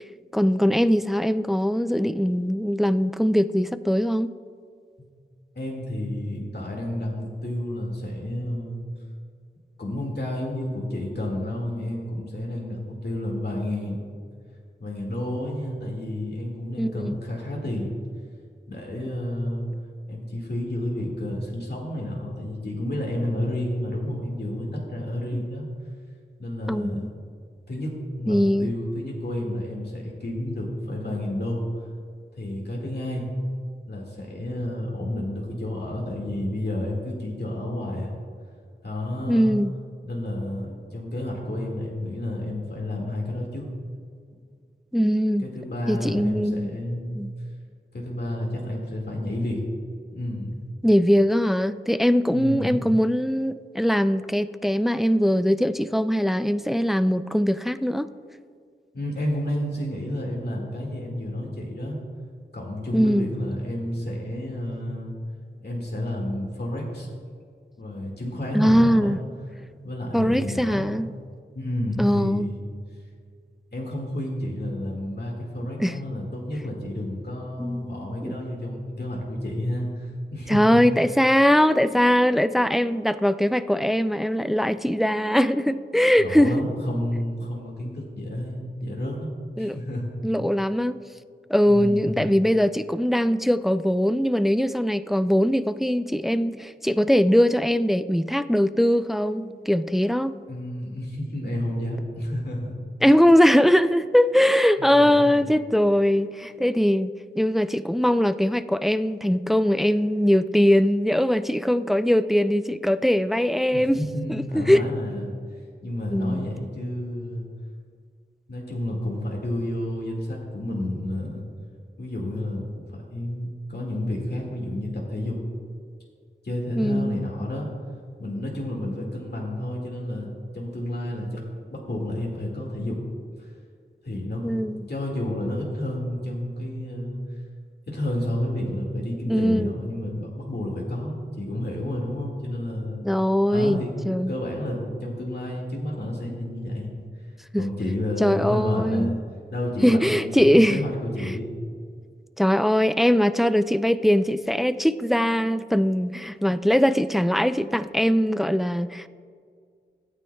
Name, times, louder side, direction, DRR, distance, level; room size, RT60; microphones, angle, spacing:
voice 1, 0.3-4.3 16.8-17.2 25.3-25.4 26.7-27.1 28.3-28.8 39.3-39.8 44.9-45.5 45.9-46.7 47.1-47.3 50.8-58.1 62.9-63.3 68.5-69.2 70.1-71.2 72.0-72.5 75.8-76.0 77.6-78.3 80.5-86.7 89.6-89.8 90.2-91.0 91.5-100.4 103.0-114.0 114.3-114.8 116.1-116.5 126.8-127.2 134.4-134.9 139.3-139.7 143.0-143.8 144.1-144.3 147.5-147.6 148.2-149.2 149.8-150.8 152.4-159.1, equal, ahead, 13 dB, 0.3 m, -21 dB
voice 2, 5.6-8.8 9.8-14.0 14.8-17.9 18.7-19.7 20.1-25.7 26.4-27.1 27.7-31.7 32.3-33.3 33.9-38.1 38.8-39.5 40.0-43.7 45.4-47.2 47.9-49.6 50.1-50.6 52.3-52.8 58.9-62.0 62.5-65.2 65.6-67.1 67.8-69.2 69.8-70.8 71.5-72.6 73.7-80.8 86.2-89.3 89.6-90.0 91.7-92.3 100.5-102.7 104.8-105.3 113.7-115.3 115.8-117.5 118.5-121.4 122.0-125.4 126.4-127.7 128.2-131.4 131.7-133.0 133.4-133.5 134.0-134.5 134.9-137.2 137.9-143.0 143.5-147.0 147.6-149.2 149.5-151.6, left 1 dB, 60° left, -2 dB, 1.9 m, -30 dB
16.0 x 9.3 x 2.3 m, 2.1 s
wide cardioid pair, 45°, 19 cm